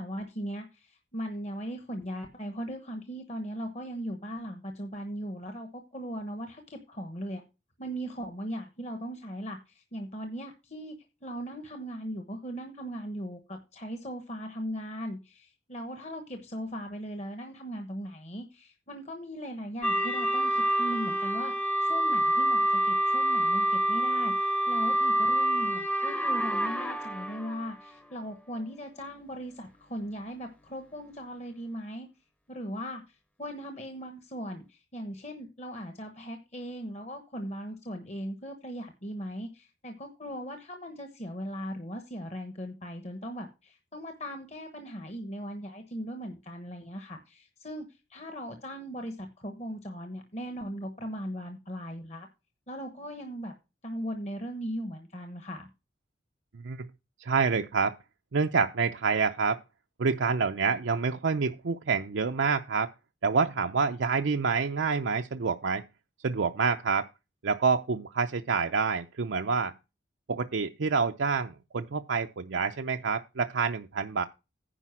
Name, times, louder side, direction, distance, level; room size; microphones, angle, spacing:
voice 1, 0.0-7.4 7.8-11.0 11.2-32.1 32.5-52.3 52.7-53.5 53.8-55.7, equal, 35° left, 1.1 m, -38 dB
sound 1, 19.8-27.9, right 1 dB, 5° left, 0.7 m, -27 dB
voice 2, 56.5-56.9 57.2-58.0 58.3-59.6 60.0-62.9 63.2-65.8 66.2-67.1 67.4-69.7 70.3-74.2, right 5 dB, 75° right, 0.6 m, -27 dB
10.0 x 5.0 x 6.0 m
head